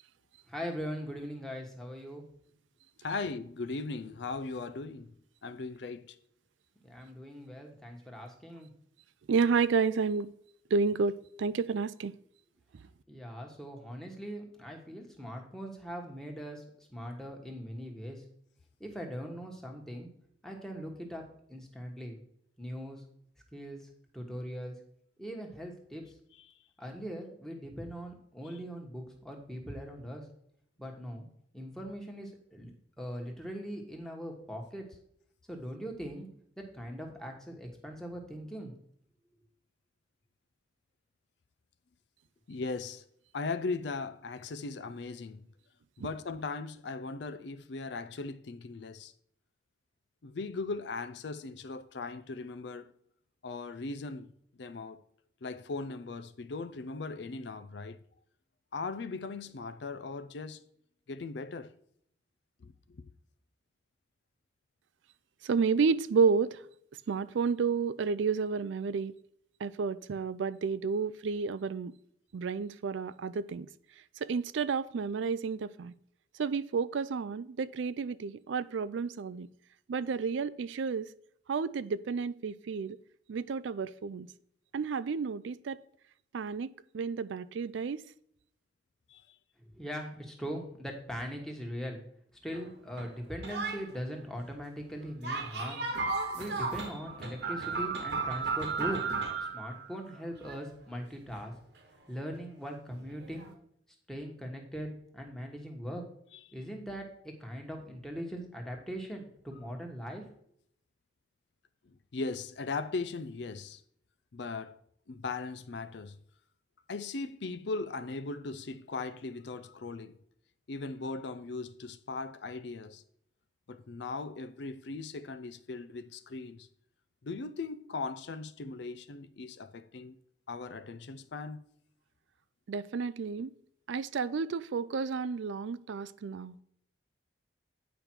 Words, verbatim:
Hi everyone, good evening guys. How are you? Hi, good evening. How you are doing? I'm doing great. Yeah, I'm doing well. Thanks for asking. Yeah, hi guys, I'm doing good. Thank you for asking. Yeah, so honestly, I feel smartphones have made us smarter in many ways. If I don't know something, I can look it up instantly. News, skills, tutorials, even health tips. Earlier, we depend on only on books or people around us, but now information is lit- uh, literally in our pockets. So, don't you think that kind of access expands our thinking? Yes, I agree the access is amazing. But sometimes I wonder if we are actually thinking less. We Google answers instead of trying to remember or reason them out. Like phone numbers, we don't remember any now, right? Are we becoming smarter or just getting better? So maybe it's both smartphone to reduce our memory efforts, uh, but they do free our m- brains for uh, other things. So instead of memorizing the fact, so we focus on the creativity or problem solving. But the real issue is how the dependent we feel without our phones. And have you noticed that panic when the battery dies? Yeah, it's true that panic is real. Still, uh, dependency doesn't automatically mean harm. We depend on electricity and transport too. Smartphone help us multitask, learning while commuting, staying connected, and managing work. Isn't that a kind of intelligence adaptation to modern life? Yes, adaptation, yes, but balance matters. I see people unable to sit quietly without scrolling. Even boredom used to spark ideas. But now every free second is filled with screens. Do you think constant stimulation is affecting our attention span? Definitely. I struggle to focus on long tasks now.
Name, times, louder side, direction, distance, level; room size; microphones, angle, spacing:
voice 1, 0.5-2.2 6.8-8.7 13.1-18.2 18.8-20.1 20.4-21.2 21.5-22.2 22.6-23.0 23.5-24.8 25.2-26.1 26.8-30.3 30.8-31.3 31.5-35.0 35.5-36.3 36.6-38.7 89.6-92.0 92.4-95.9 96.3-99.0 99.4-101.5 102.1-103.5 104.1-104.9 105.1-106.0 106.5-110.3, equal, 5° left, 1.3 m, -41 dB
voice 2, 3.0-5.1 5.4-6.2 42.5-43.0 43.3-45.5 46.0-49.1 50.2-52.9 53.4-54.3 54.6-55.0 55.4-58.0 58.7-60.6 61.1-61.7 62.6-63.0 89.1-89.4 111.9-113.8 114.3-114.8 115.1-116.2 116.9-120.2 120.7-123.0 123.7-126.7 127.2-130.2 130.5-131.6, left 3 dB, 65° left, 0.5 m, -38 dB
voice 3, 9.3-10.3 10.7-12.1 65.4-66.6 67.1-69.1 69.6-71.9 72.3-73.7 74.2-75.9 76.4-79.5 79.9-81.1 81.5-83.0 83.3-84.3 84.7-85.8 86.3-88.0 132.7-133.5 133.9-136.5, right 5 dB, 75° right, 0.4 m, -31 dB
sound 1, 92.5-92.7 93.0-94.3 95.2-100.6 102.3-102.4 102.9-103.5, right 4 dB, 60° right, 1.3 m, -35 dB
9.0 x 5.1 x 4.5 m
head